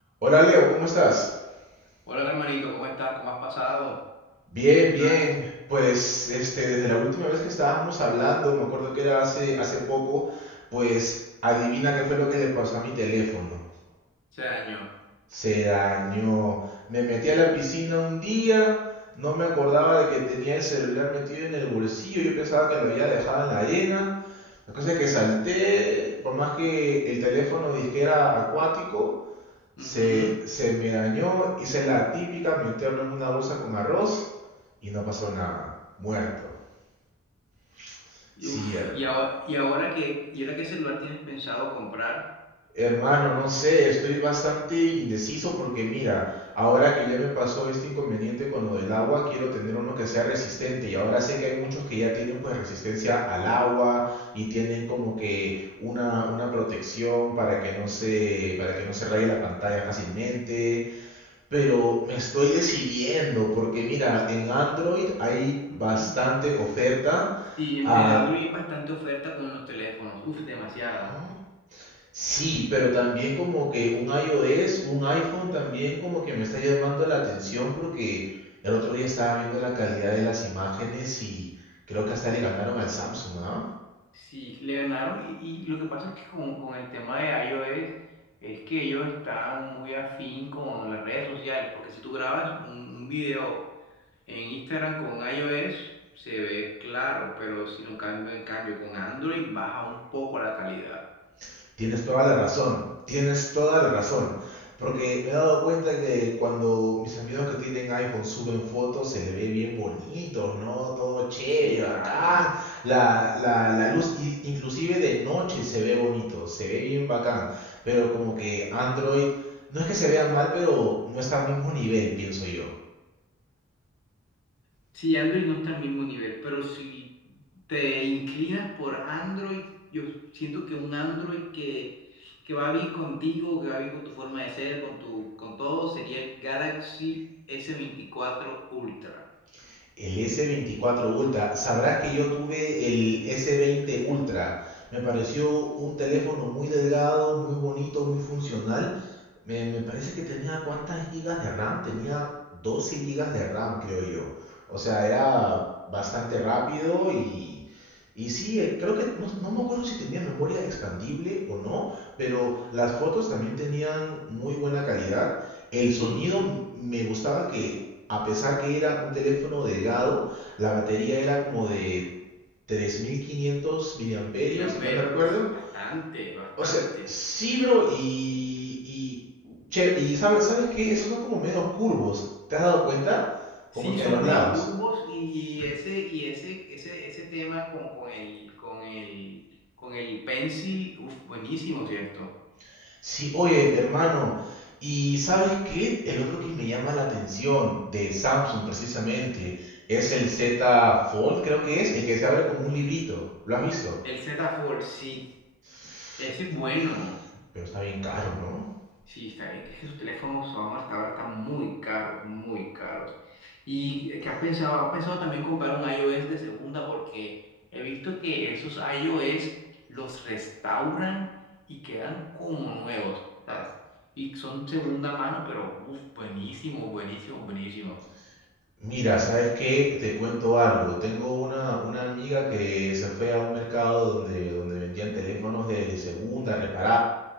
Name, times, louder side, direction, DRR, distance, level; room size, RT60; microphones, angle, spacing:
voice 1, 0.2-1.3 4.5-5.4 5.7-11.1 11.4-13.6 15.3-18.7 19.1-24.5 24.7-29.1 29.8-34.2 34.8-35.7 36.0-36.5 37.8-38.0 38.4-39.2 42.7-61.2 61.5-68.2 71.0-71.3 71.7-78.2 78.6-81.5 81.9-83.6 101.4-102.8 103.1-119.3 119.7-122.7 139.6-149.1 149.4-152.3 152.5-155.6 155.9-157.9 158.2-165.3 165.7-167.7 168.1-172.0 172.7-175.5 176.6-179.2 179.4-182.2 182.5-183.2 183.7-184.6 192.7-204.0 205.7-206.3 207.5-208.6 228.8-237.0, equal, 40° right, -5 dB, 0.9 m, -25 dB
voice 2, 2.1-4.0 5.0-5.2 14.3-14.9 29.8-30.4 38.4-42.3 65.7-66.2 67.6-71.2 84.1-88.0 88.4-93.6 94.3-95.9 96.2-101.1 111.5-112.5 124.9-127.4 127.7-139.3 166.0-166.5 174.5-177.0 183.7-189.4 189.8-192.3 204.0-205.3 206.2-207.2 209.1-217.4 217.7-219.5 219.9-221.3 221.7-223.7 224.2-228.0, left 1 dB, 75° left, -1 dB, 0.6 m, -31 dB
2.5 x 2.3 x 3.4 m, 1.1 s
head